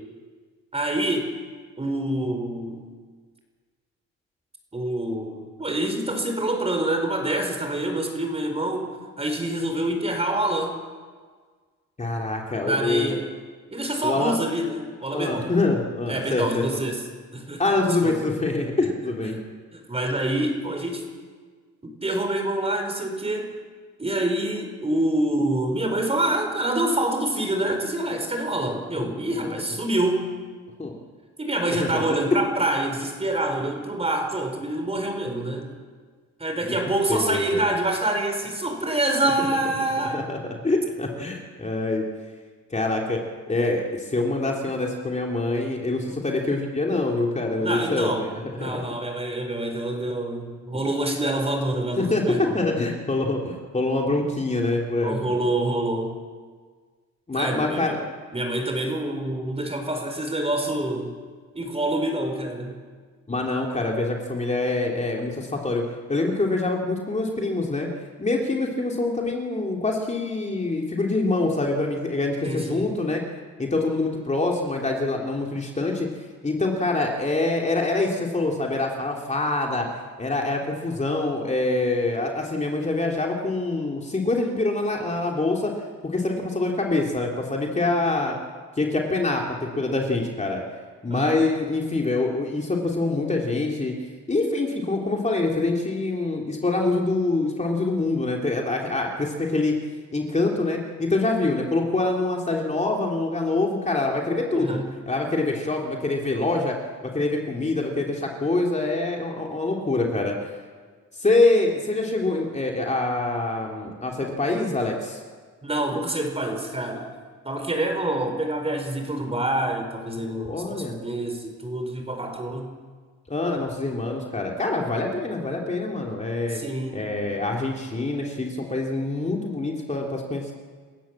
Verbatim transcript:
Aí, o, o... Pô, a gente tava sempre aloprando, né? Numa dessas, tava eu, meus primos, meu irmão, a gente resolveu enterrar o Alan Caraca, na areia. o, E deixar o, o só a blusa Alan. ali, né? O Alan Ah, Bermuda. É, ah, perdão, certo. escocês. Ah, não, tudo bem, Desculpa. tudo bem. Tudo bem. Mas aí, pô, a gente enterrou meu irmão lá, não sei o quê. E aí, o... minha mãe falou: ah, ela deu falta do filho, né? Eu disse: Alex, cadê o Alan? Eu, ih, rapaz, sumiu. E minha mãe já tava olhando pra praia, desesperada, olhando pro mar. Pronto, o menino morreu mesmo, né? Aí daqui a pouco só saía ele Entendi. debaixo da areia assim: surpresa! Ai, caraca, é, se eu mandasse uma dessa pra minha mãe, eu não sei se eu estaria aqui hoje em dia, não, viu, cara? Não, Isso então. Não, não, minha mãe, minha mãe deu, deu, rolou uma chinela voadora lá no filho. rolou, rolou uma bronquinha, né? Rolou, rolou. Mas, Ai, mas, minha, minha, cara, minha mãe também não, não deixava passar esses negócios incólume, não, cara. mas não, cara, viajar com família é, é muito satisfatório. Eu lembro que eu viajava muito com meus primos, né? Meio que meus primos são também quase que figura de irmão, sabe? Pra mim, a gente Sim, cresceu junto, sim. né? Então todo mundo muito próximo, uma idade não muito distante. Então, cara, é- era, era isso que você falou, sabe? Era farofada, era, era confusão. É, a- assim, minha mãe já viajava com cinquenta de pirona na, na bolsa, porque sabia que ia passar dor de cabeça, sabe? Ela sabia que ia, que, ia- que ia penar pra ter que cuidar da gente, cara. Aham. Mas, enfim, velho, isso aproximou muita gente. E, enfim, enfim, como, como eu falei, né? Fez a gente hum, explorar muito do, explorar muito do mundo, né? Ter- a- a- Crescer tem aquele encanto, né? Então já viu, né? Colocou ela numa cidade nova, num lugar novo, cara, ela vai querer ver tudo. Ela vai querer ver shopping, vai querer ver loja, vai querer ver comida, vai querer testar coisa. É uma, uma loucura, cara. Você você já chegou é, é, a, a sair do país, Alex? Não, nunca saí do país, cara. Tava querendo pegar uma viagemzinha pro Uruguai, talvez aí nos próximos Olha. meses e tudo, vir com a patroa. Ana, nossos irmãos, cara. Cara, vale a pena, vale a pena, mano. É, Sim. é, Argentina, Chile são países muito bonitos para se conhecer.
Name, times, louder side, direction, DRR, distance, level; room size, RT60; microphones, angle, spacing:
voice 1, 0.7-1.3 1.8-2.8 4.7-10.7 12.6-13.3 13.7-15.5 16.1-17.0 17.3-17.6 18.0-18.2 19.2-19.4 19.7-21.0 21.8-23.6 24.0-30.3 31.4-35.7 36.4-40.3 46.1-46.2 47.6-48.3 48.5-52.6 55.0-56.2 57.3-58.0 58.3-61.1 61.5-62.7 72.4-72.9 91.1-91.4 104.5-104.9 115.6-117.1 117.4-122.7 126.5-127.0, right 1 dB, 20° right, 4 dB, 4.9 m, -26 dB
voice 2, 12.0-13.2 14.0-14.3 15.1-16.7 17.6-19.4 29.0-29.1 30.8-30.9 31.8-32.0 36.6-36.8 37.1-37.7 40.1-40.4 40.6-42.0 42.7-43.2 43.5-48.8 52.0-55.4 57.3-58.0 63.3-65.8 66.1-67.9 68.2-73.2 73.6-76.1 76.4-79.9 80.2-85.7 86.0-88.3 88.8-90.6 91.0-93.9 94.3-99.7 100.1-104.8 105.1-106.8 107.0-110.5 111.2-115.2 120.4-121.0 123.3-126.6 126.9-130.5, left 2 dB, 25° left, 0 dB, 3.2 m, -25 dB
28.5 x 15.5 x 7.5 m, 1.6 s
cardioid pair, 90°, 30 cm